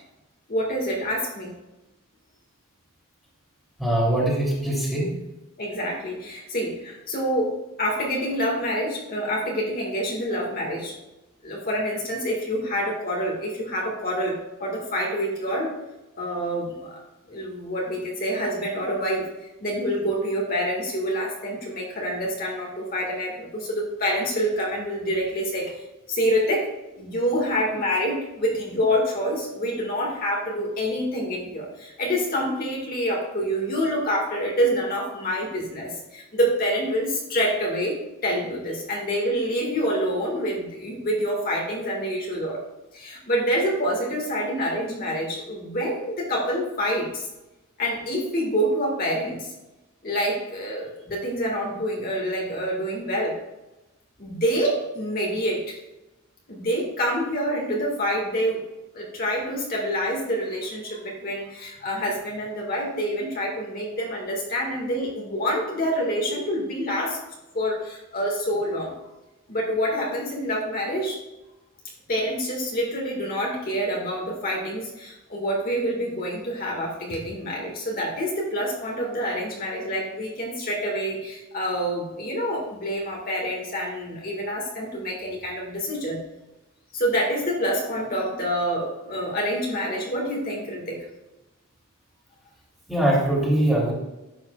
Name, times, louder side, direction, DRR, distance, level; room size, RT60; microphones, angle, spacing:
voice 1, 0.5-1.5 5.6-10.9 11.4-15.7 16.2-17.0 17.3-25.8 26.1-42.6 42.9-47.3 47.8-49.5 50.0-53.4 54.2-55.8 56.5-58.6 58.9-67.2 67.5-68.9 69.5-71.2 72.1-86.2 86.9-91.0, equal, 45° left, -2 dB, 1.9 m, -27 dB
voice 2, 3.8-5.1 92.9-93.9, right 1 dB, ahead, -5 dB, 2.8 m, -22 dB
11.5 x 7.9 x 2.4 m, 0.99 s
head